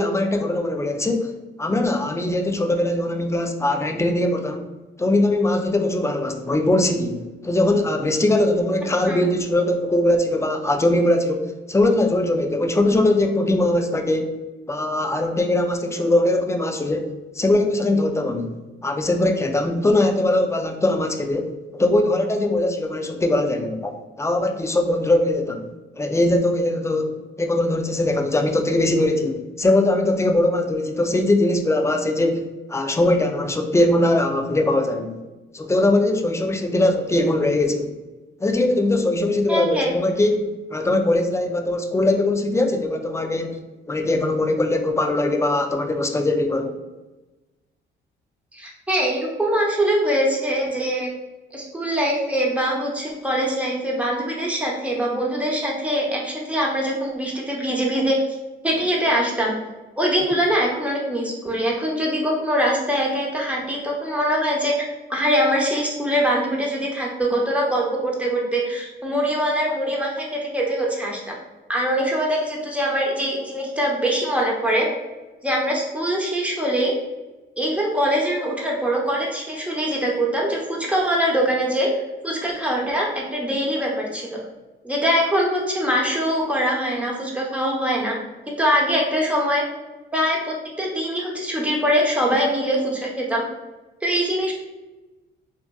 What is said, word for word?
আমার একটা ঘটনা মনে পড়ে যাচ্ছে। আমরা না আমি যেহেতু ছোটবেলায় যখন আমি ক্লাস নাইন টেনের দিকে পড়তাম তখন কিন্তু আমি মাছ ধরতে প্রচুর ভালোবাসতাম, আমি পড়ছি। তো যখন বৃষ্টিকাল হতো তখন ওই খাল বিল যে ছোট ছোট পুকুরগুলো ছিল বা জমিগুলো ছিল সেগুলো না জল জমিতে ওই ছোট ছোট যে পুঁটি মাছ থাকে বা আরো ট্যাংরা মাছ থেকে শুরু করে অনেক রকমের মাছ হয়েছে সেগুলো কিন্তু সেখানে ধরতাম আমি, আর বিশেষ করে খেতাম তো না, এত ভালো লাগতো না মাছ খেতে। তো ওই ধরাটা যে মজা ছিল মানে সত্যি বলা যায় না। তাও আবার কি সব বন্ধুরা মিলে যেতাম, মানে এই যেত এই যেত এ কত ধরেছে সে দেখাতো যে আমি তোর থেকে বেশি ধরেছি, সে বলতো আমি তোর থেকে বড় মাছ ধরেছি। তো সেই যে জিনিসগুলো বা সেই যে সময়টা মানে সত্যি এখন আর খুঁজে পাওয়া যায় না। সত্যি কথা বলতে শৈশবের স্মৃতিটা সত্যি এখন রয়ে গেছে। আচ্ছা ঠিক আছে, তুমি তো শৈশবের স্মৃতি বলছো, তোমার কি তোমার কলেজ লাইফ বা তোমার স্কুল লাইফে কোনো স্মৃতি আছে যেগুলো তোমাকে মানে কি এখনো মনে করলে খুব ভালো লাগে বা তোমাকে নস্টালজিয়া ফিল করে? হ্যাঁ, এরকম আসলে হয়েছে যে স্কুল লাইফে বা হচ্ছে কলেজ লাইফে বান্ধবীদের সাথে বা বন্ধুদের সাথে একসাথে আমরা যখন বৃষ্টিতে ভিজে ভিজে হেঁটে হেঁটে আসতাম, ওই দিনগুলো না এখন অনেক মিস করি। এখন যদি কখনো রাস্তায় একা একা হাঁটি তখন মনে হয় যে আরে আমার সেই স্কুলের বান্ধবীটা যদি থাকতো, কত না গল্প করতে করতে মুড়িওয়ালার মুড়ি মাখা খেতে খেতে হচ্ছে আসতাম। আর অনেক সময় দেখা যেত যে আমার যে জিনিসটা বেশি মনে পড়ে যে আমরা স্কুল শেষ হলেই ইভেন কলেজের ওঠার পরও কলেজ শেষ হলেই যেটা করতাম যে ফুচকাওয়ালার দোকানে যে ফুচকা খাওয়াটা একটা ডেইলি ব্যাপার ছিল, যেটা এখন হচ্ছে মাসেও করা হয় না, ফুচকা খাওয়া হয় না। কিন্তু আগে একটা সময় প্রায় প্রত্যেকটা দিনই হচ্ছে ছুটির পরে সবাই মিলে ফুচকা খেতাম। তো এই জিনিস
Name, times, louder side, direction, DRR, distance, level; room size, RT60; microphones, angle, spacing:
voice 1, 0.0-1.3 1.6-4.7 5.0-14.4 14.7-18.6 18.8-25.7 26.0-35.2 35.5-37.9 38.4-43.6 43.9-46.8, left 1 dB, 15° left, 5 dB, 0.3 m, -21 dB
voice 2, 39.5-39.9 48.5-51.1 51.5-58.2 58.6-59.5 60.0-71.3 71.7-74.9 75.4-76.9 77.6-81.9 82.2-84.4 84.8-88.2 88.5-89.6 90.1-93.4 94.0-94.5, equal, 5° right, -3 dB, 0.8 m, -23 dB
3.5 x 2.5 x 2.3 m, 1.1 s
cardioid pair, 90°, 20 cm